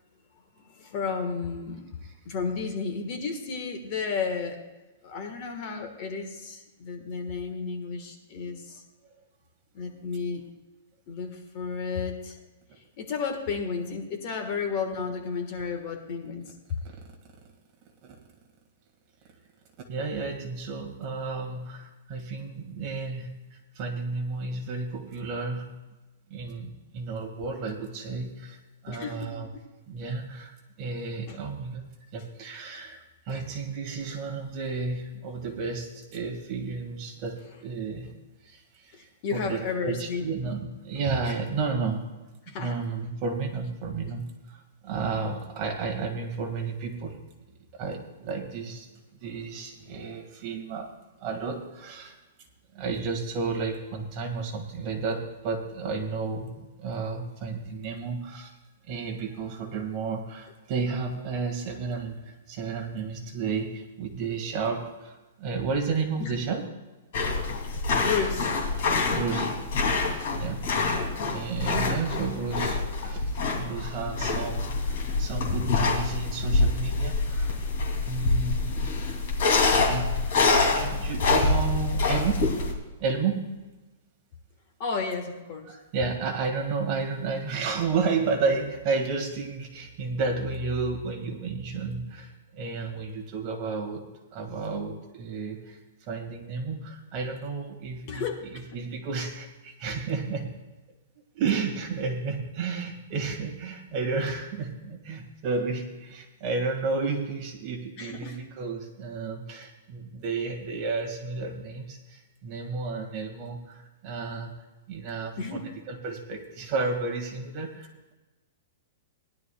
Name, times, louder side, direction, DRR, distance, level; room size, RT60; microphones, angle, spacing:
voice 1, 0.6-1.8 2.2-4.6 5.0-8.8 9.7-10.4 11.1-12.4 13.0-16.5 28.9-29.4 31.3-31.4 33.3-33.4 38.9-40.4 41.2-41.3 42.5-42.8 49.3-49.4 66.2-66.3 67.4-67.5 68.0-68.5 84.8-85.8 98.1-98.7 108.0-108.4 115.4-115.7, left 5 dB, 35° left, 4 dB, 1.4 m, -32 dB
voice 2, 19.9-25.7 26.3-28.6 28.8-29.5 29.9-38.1 38.4-42.0 42.5-47.2 47.8-51.0 51.2-52.2 52.7-58.6 58.9-66.6 69.1-69.5 70.3-71.0 71.2-77.6 78.0-79.1 79.7-80.3 80.7-83.5 85.7-95.8 96.1-100.5 101.3-114.5 114.9-115.6 115.9-118.1, right 4 dB, 30° right, 2 dB, 1.8 m, -32 dB
sound 1, 67.1-82.7, left 3 dB, 50° left, 2.7 m, -26 dB
19.5 x 11.5 x 2.3 m, 1.1 s
hypercardioid pair, 170°, 0 cm